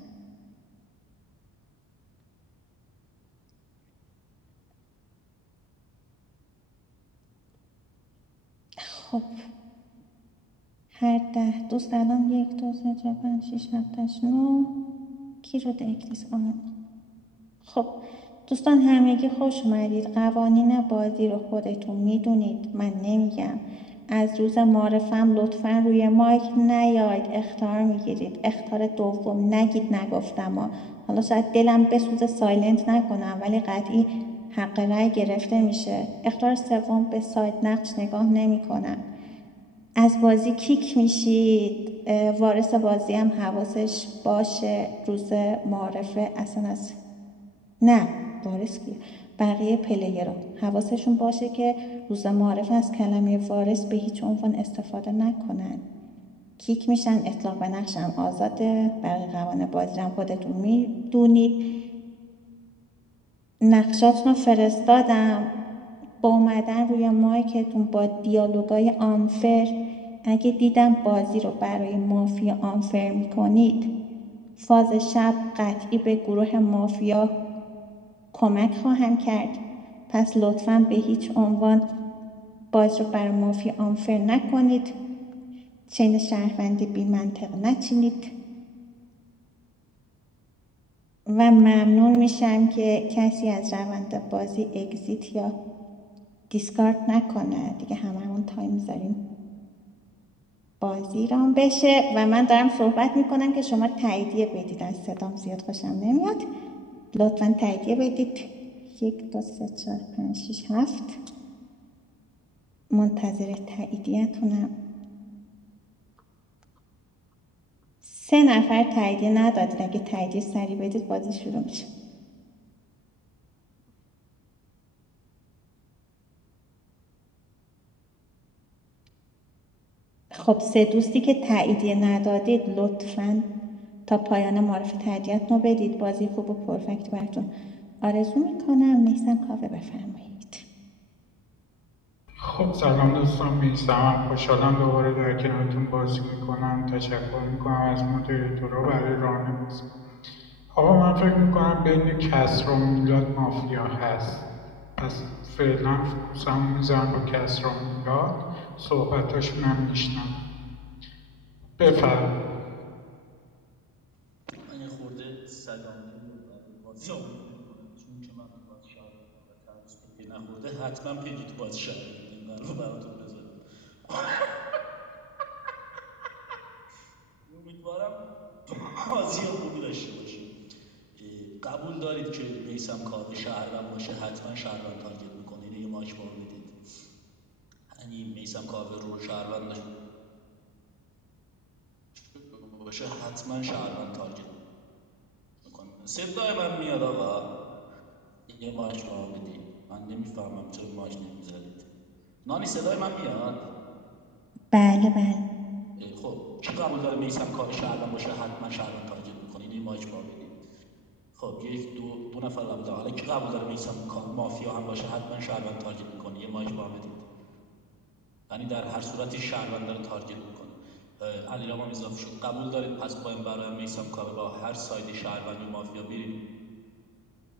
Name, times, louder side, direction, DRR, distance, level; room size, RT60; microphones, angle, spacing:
voice 1, 8.8-9.5 10.9-14.7 15.4-16.6 17.7-17.9 18.5-23.6 24.1-30.7 31.1-34.1 34.5-39.0 40.0-41.7 42.1-46.9 47.8-48.1 48.4-51.8 52.1-55.8 56.6-61.5 63.6-65.5 66.2-69.7 70.2-73.7 74.7-77.3 78.3-79.5 80.1-81.9 82.7-84.8 85.9-88.3 91.3-95.5 96.5-99.1 100.8-106.4 107.1-108.5 109.0-111.2 112.9-114.7 118.3-121.8 130.3-133.5 134.1-137.5 138.0-140.6 204.7-205.4, right 1 dB, ahead, 4 dB, 1.0 m, -23 dB
voice 2, 142.4-149.8 150.2-150.4 150.7-154.4 155.0-160.3 161.8-162.6, left 4 dB, 55° left, 5 dB, 1.6 m, -23 dB
voice 3, 164.6-169.2 169.7-174.9 175.4-176.6 176.9-177.1 177.5-178.2 178.7-187.1 187.9-189.8 192.3-194.5 195.7-197.5 197.9-198.0 198.5-199.6 199.9-201.7 202.5-203.6 206.0-210.5 210.7-210.9 211.4-217.1 218.5-226.3, right 4 dB, 55° right, 0 dB, 2.4 m, -35 dB
16.0 x 10.5 x 8.4 m, 2.2 s
cardioid pair, 130°, 41 cm